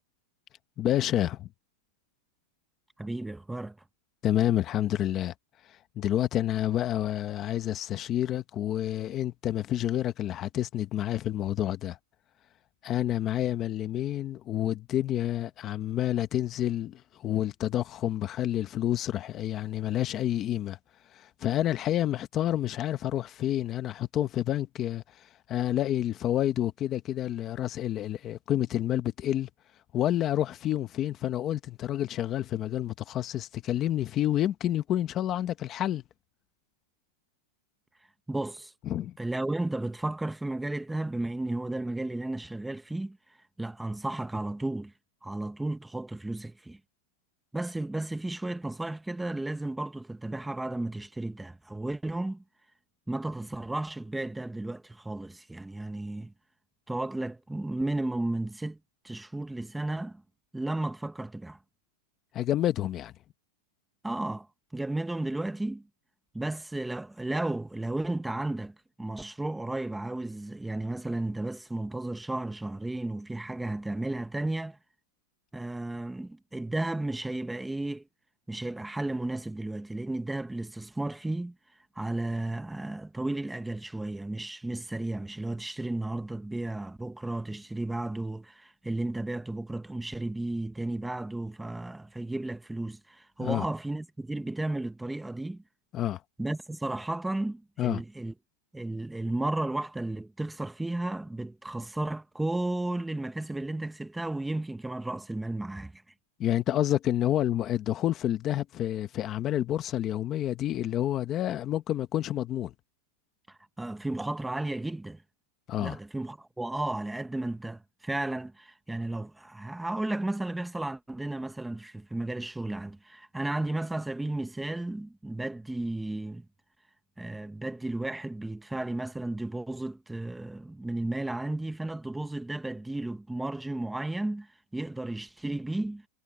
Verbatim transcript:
باشا. حبيبي، اخبارك؟ تمام الحمد لله. دلوقتي انا بقى عايز استشيرك، وانت مفيش غيرك اللي هتسند معايا في الموضوع ده. انا معايا ملمين والدنيا عمالة تنزل، والتضخم بخلي الفلوس رح يعني ملهاش اي قيمة. فانا الحقيقة محتار، مش عارف اروح فين. انا احطهم في بنك، آه، الاقي الفوائد وكده كده ال- راس ال- ال- قيمة المال بتقل، ولا اروح فيهم فين؟ فانا قلت انت راجل شغال في مجال متخصص تكلمني فيه، ويمكن يكون ان شاء الله عندك الحل. بص، لو انت بتفكر في مجال الذهب، بما ان هو ده المجال اللي انا شغال فيه، لا انصحك على طول على طول تحط فلوسك فيه. بس بس في شوية نصايح كده لازم برضو تتبعها بعد ما تشتري الذهب. اولهم، ما تتسرعش في بيع الذهب دلوقتي خالص. يعني يعني تقعد لك مينيمم من ست شهور لسنة لما تفكر تبيعه. اجمدهم يعني. اه، جمدهم دلوقتي. بس لو لو لو انت عندك مشروع قريب، عاوز يعني مثلا انت بس منتظر شهر شهرين وفي حاجة هتعملها تانية، آم، الذهب مش هيبقى ايه مش هيبقى حل مناسب دلوقتي، لان الذهب الاستثمار فيه على آه، طويل الاجل شوية، مش مش سريع، مش اللي هو تشتري النهاردة تبيع بكرة، تشتري بعده اللي انت بعته بكرة تقوم شاري بيه تاني بعده ف... فيجيب لك فلوس. هو اه اه في ناس كتير بتعمل الطريقة دي، اه بس صراحة اه ال... ال... ال- المرة الواحدة اللي بتخسر فيها بتخسرك كل المكاسب اللي انت كسبتها، ويمكن كمان رأس المال معاها كمان. يعني انت قصدك ان هو الم- الدخول في الذهب في في اعمال البورصة اليومية دي اللي هو ده ممكن ما يكونش مضمون؟ آه، في مخاطرة عالية جدا. لا، اه. ده في مخاطرة، واه على قد ما انت فعلا. يعني لو ه- هقول لك مثلا اللي بيحصل عندنا مثلا في في مجال الشغل عندي. انا عندي مثلا على سبيل المثال بدي آه، بدي الواحد بيدفع لي مثلا ديبوزيت من المال عندي، فانا الديبوزيت ده بديله بمارجن معين يقدر يشتري بيه.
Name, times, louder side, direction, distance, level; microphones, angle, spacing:
voice 1, 0.8-1.5 4.2-5.3 6.0-12.0 12.8-20.8 21.1-29.5 29.9-36.0 38.9-39.1 62.3-63.1 93.4-93.6 95.9-96.2 97.8-98.0 106.4-112.7 115.7-116.0, left 12 dB, 25° left, 0.8 m, -29 dB
voice 2, 3.0-3.8 38.3-38.7 39.2-43.2 43.6-44.9 45.2-46.8 47.5-52.4 53.1-56.3 56.9-58.8 59.0-60.2 60.5-61.6 64.0-64.5 64.7-65.8 66.3-74.8 75.5-78.1 78.5-81.5 82.0-95.6 96.4-98.3 98.7-106.0 113.5-115.2 115.8-126.4 127.2-134.5 134.7-136.0, right 2 dB, 5° right, 0.9 m, -33 dB
supercardioid pair, 170°, 0 cm